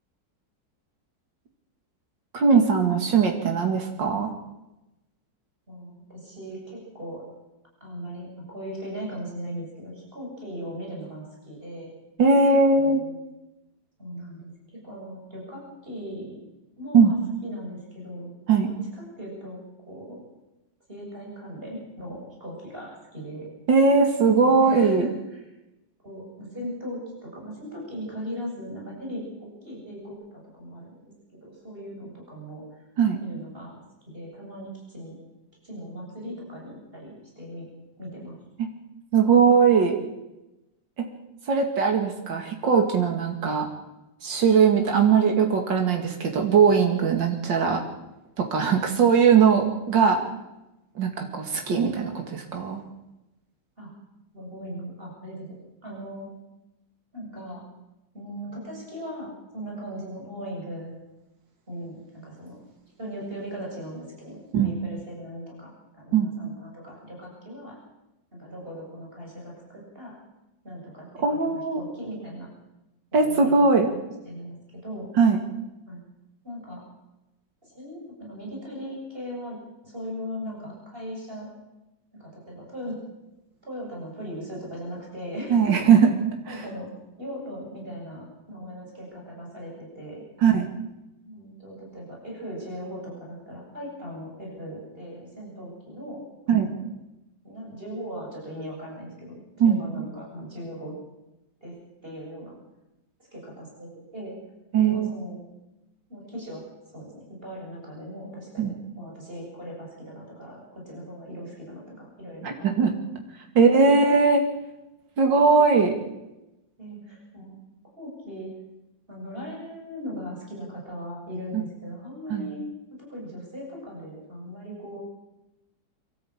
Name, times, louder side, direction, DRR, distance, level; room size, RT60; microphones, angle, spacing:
voice 1, 2.3-4.3 12.2-13.0 16.9-17.1 18.5-18.7 23.7-25.1 33.0-33.2 38.6-38.7 39.1-40.0 41.0-41.1 41.5-43.7 44.2-47.8 48.4-50.2 51.0-52.8 64.5-64.7 66.1-66.3 71.2-71.8 73.1-73.9 75.2-75.4 85.5-86.1 86.5-86.6 90.4-90.7 96.5-96.7 99.6-99.8 104.7-105.1 108.6-108.7 112.4-112.9 113.5-114.4 115.2-116.0 121.5-121.6 122.3-122.5, right 5 dB, 80° right, 3 dB, 2.9 m, -20 dB
voice 2, 5.7-7.2 7.8-11.9 12.7-13.1 14.0-16.4 16.8-18.3 18.6-19.6 19.8-20.2 20.9-23.5 24.3-25.4 26.0-31.0 31.4-32.8 33.2-35.2 35.6-37.7 38.0-38.3 48.7-48.8 53.8-53.9 54.3-55.5 55.8-56.3 57.1-57.6 58.1-60.9 61.7-62.6 63.0-67.8 68.3-70.2 70.6-72.5 73.2-73.9 74.2-75.1 75.9-76.0 76.4-76.8 77.6-81.5 82.1-83.0 83.6-85.8 86.5-86.9 87.2-90.2 91.2-96.2 96.5-96.8 97.4-100.9 101.6-101.7 102.0-102.6 103.3-104.4 104.7-105.4 106.1-112.8 113.6-114.1 116.8-117.6 117.9-118.5 119.1-125.0, equal, 30° right, -3 dB, 7.6 m, -38 dB
25.0 x 13.0 x 8.8 m, 0.97 s
omnidirectional pair, 2.0 m